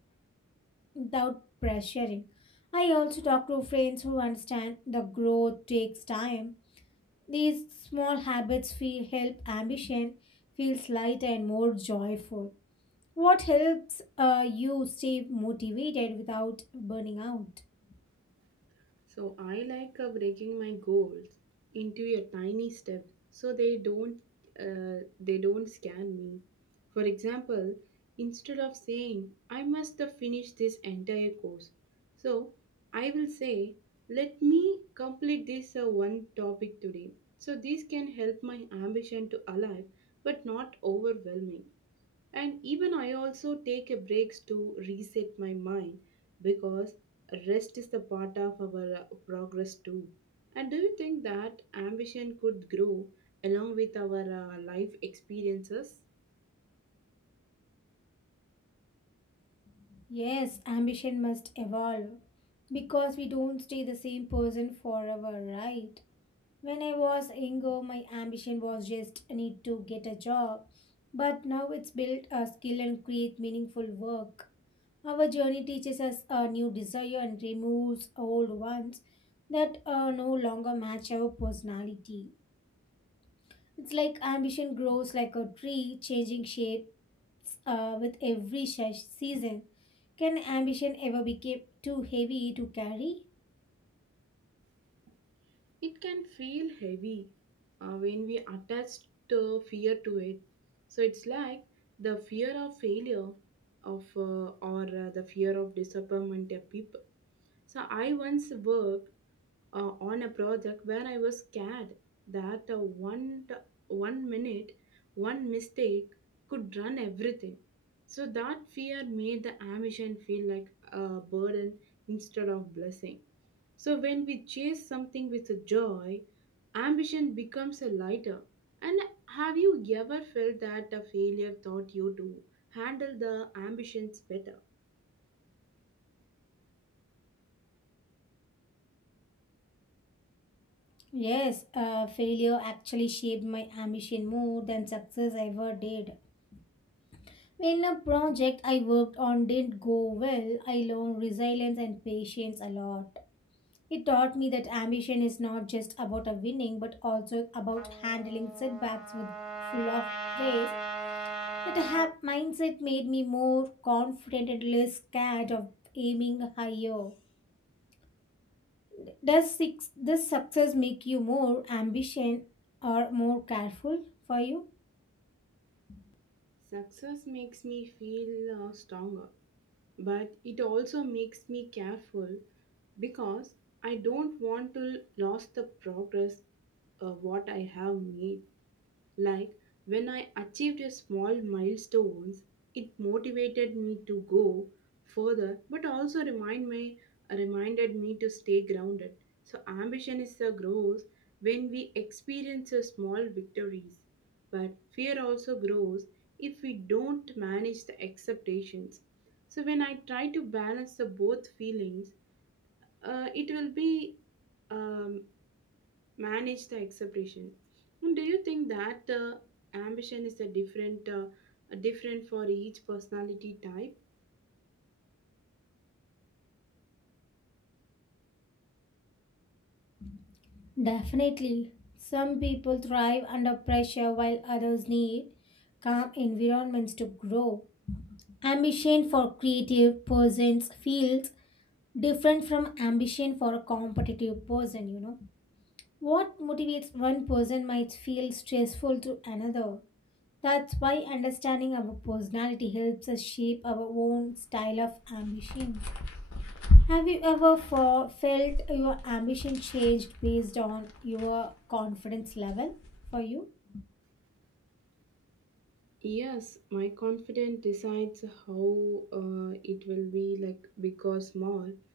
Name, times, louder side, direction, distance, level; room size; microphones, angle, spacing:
voice 1, 1.0-1.4 1.6-2.2 2.7-6.5 7.3-7.6 7.9-10.1 10.6-12.5 13.2-13.8 14.2-17.5 60.1-62.2 62.7-65.9 66.6-70.6 71.1-74.3 75.0-78.9 79.5-82.3 83.8-86.8 87.7-89.6 90.2-91.6 91.8-93.2 141.1-146.1 147.6-153.0 153.9-159.3 159.7-160.0 160.4-160.7 161.7-165.7 165.9-167.1 168.9-169.7 170.0-172.4 172.8-174.0 174.3-174.6 230.0-230.2 230.8-231.7 232.1-235.2 235.8-237.6 237.9-238.1 238.4-241.2 241.9-245.1 246.0-249.8 250.4-255.8 256.9-262.7 263.1-263.4, left 2 dB, 25° left, 0.3 m, -30 dB
voice 2, 19.2-21.3 21.7-23.0 23.4-24.2 24.6-26.4 27.0-27.8 28.2-31.7 32.2-32.5 32.9-33.7 34.1-37.1 37.4-39.9 40.2-41.6 42.3-46.0 46.4-46.9 47.3-50.1 50.5-53.1 53.4-55.9 95.8-97.3 97.8-99.0 99.3-100.4 101.0-101.6 102.0-103.3 103.8-106.9 107.7-109.0 109.7-111.9 112.3-113.6 113.9-114.7 115.2-116.1 116.5-117.6 118.1-120.6 120.9-121.8 122.1-123.2 123.8-126.2 126.7-128.4 128.8-132.4 132.7-134.6 176.7-179.3 180.0-182.4 183.0-183.5 183.8-186.4 187.0-188.4 189.2-189.5 189.9-192.4 192.7-194.7 195.2-196.9 197.3-199.1 199.5-201.0 201.4-203.9 204.5-206.0 206.4-208.9 209.6-212.1 213.0-214.1 214.7-215.2 216.2-217.5 218.0-219.4 219.7-221.3 221.7-223.9 266.0-271.8, right 5 dB, 55° right, 0.3 m, -33 dB
Trumpet, 157.7-162.1, right 4 dB, ahead, 0.6 m, -38 dB
sound 1, 254.9-261.8 262.2-263.2, left 1 dB, 75° left, 0.6 m, -29 dB
2.4 x 2.2 x 2.7 m
head